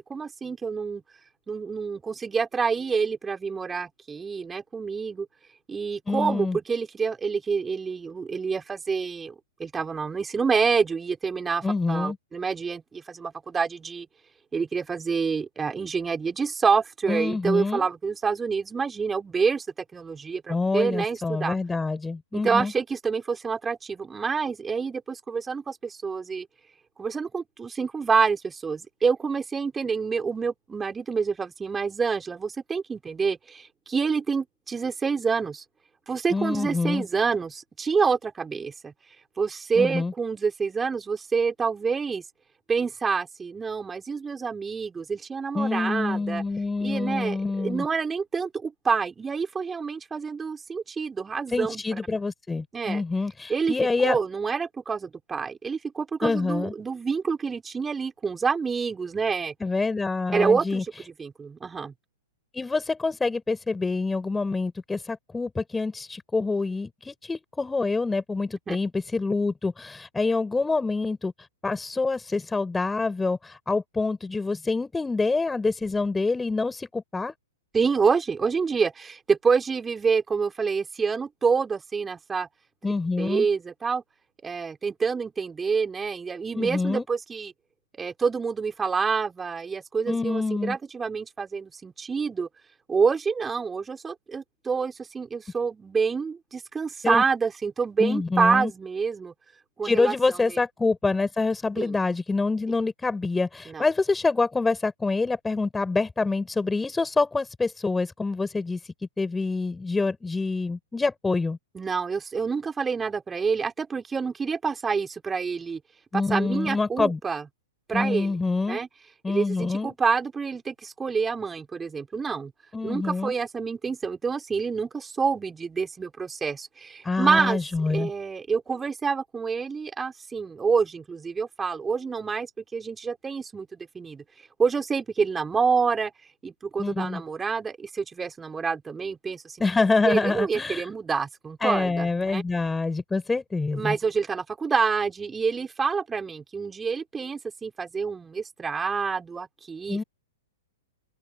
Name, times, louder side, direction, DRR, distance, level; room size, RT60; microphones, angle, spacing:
voice 1, 0.1-1.0 1.5-5.3 5.7-9.3 9.6-14.1 14.5-19.7 19.9-21.6 22.3-26.5 27.0-35.6 36.1-38.9 39.4-42.2 42.7-46.4 46.8-52.2 52.7-53.0 53.5-53.7 54.0-59.5 60.3-60.9 61.2-61.9 68.7-68.8 77.7-82.5 82.8-84.0 84.4-87.5 88.0-92.5 92.9-99.3 99.8-100.6 101.8-102.0 103.6-103.8 111.7-115.8 116.1-117.4 117.9-118.3 118.7-118.9 119.3-122.5 122.8-127.6 127.9-133.7 133.9-134.2 134.6-136.1 136.4-139.6 140.1-142.4 143.7-150.0, right 5 dB, 10° right, 5.1 m, -27 dB
voice 2, 6.1-6.6 11.6-12.2 17.1-17.9 20.5-22.7 36.3-37.1 39.8-40.1 45.5-47.9 51.5-54.2 56.2-56.7 59.6-60.8 62.5-77.3 82.8-83.5 86.5-87.0 90.1-90.8 97.0-97.2 98.0-98.7 99.8-111.6 116.1-117.2 117.9-118.8 119.2-119.9 122.7-123.3 127.0-128.1 136.8-137.2 139.6-140.9 141.6-144.0 149.9-150.0, left 3 dB, 10° left, 6.4 m, -26 dB
open air
figure-of-eight pair, 105°, 0 cm